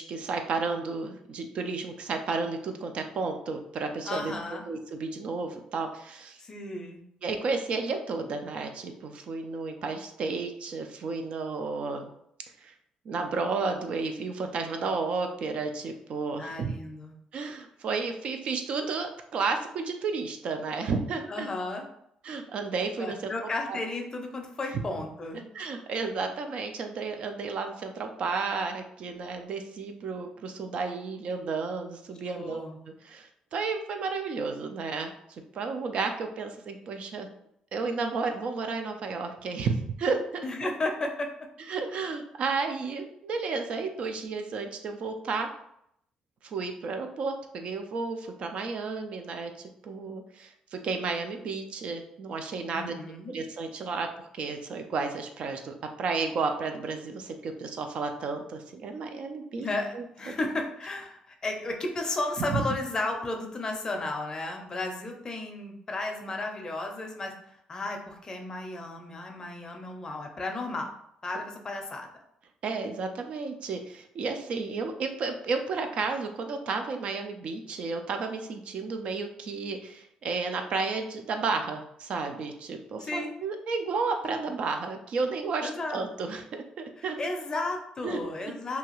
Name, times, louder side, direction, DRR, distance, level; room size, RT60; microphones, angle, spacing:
voice 1, 0.0-4.3 4.7-6.4 7.2-12.1 12.6-12.7 13.1-16.7 17.3-21.5 22.2-23.8 24.7-24.8 25.5-32.6 33.0-37.3 37.7-40.7 41.7-45.5 46.4-52.9 53.3-54.1 54.3-59.7 59.9-60.3 62.5-62.6 71.4-71.5 72.6-87.2 88.0-88.5, right 4 dB, 55° right, 5 dB, 0.4 m, -32 dB
voice 2, 4.1-4.6 6.4-7.0 16.4-17.1 21.3-21.8 23.0-25.4 32.3-32.8 40.4-41.3 52.7-53.3 59.6-67.3 67.7-70.9 71.2-72.1 83.0-83.3 85.6-86.0 87.0-88.8, left 2 dB, 30° left, 3 dB, 0.5 m, -33 dB
2.7 x 2.3 x 2.9 m, 0.73 s
cardioid pair, 120°, 2 cm